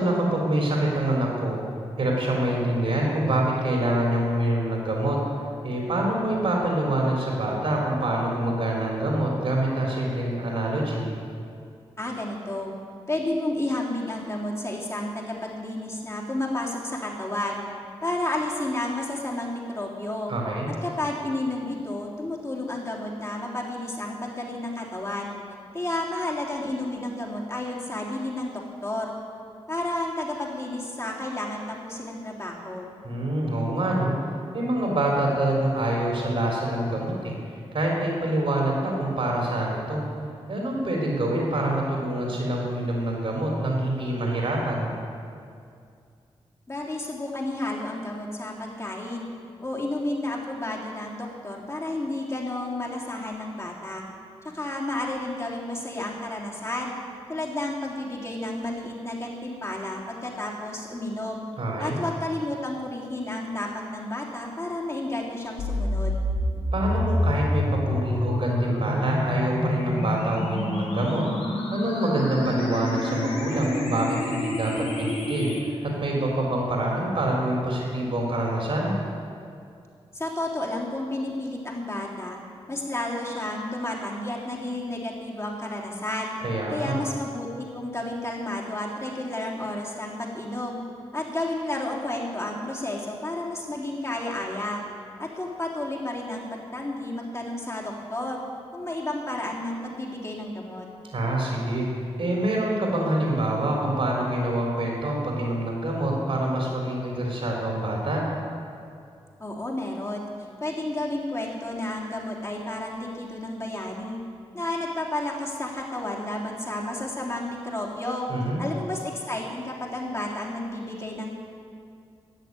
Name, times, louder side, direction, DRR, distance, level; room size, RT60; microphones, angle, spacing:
voice 1, 0.0-1.6 2.0-5.2 5.6-11.1 20.3-20.7 33.0-40.0 40.5-45.0 61.6-62.0 66.7-79.0 86.4-87.0 101.0-101.9 102.2-108.3 118.3-118.6, right 1 dB, 60° right, -2 dB, 3.7 m, -26 dB
voice 2, 12.0-12.7 13.1-17.6 18.0-20.3 20.7-25.3 25.7-29.1 29.7-32.9 46.7-49.3 49.6-54.0 54.5-56.9 57.3-61.4 61.8-66.1 80.1-82.4 82.7-86.3 86.7-90.8 91.1-94.8 95.2-98.4 98.7-100.8 109.4-110.3 110.6-114.2 114.5-118.3 118.6-121.3, left 1 dB, 25° left, -2 dB, 3.3 m, -31 dB
sound 1, 65.6-75.6, left 1 dB, 75° left, 3.1 m, -27 dB
13.5 x 8.1 x 9.7 m, 2.3 s
cardioid pair, 65°, 11 cm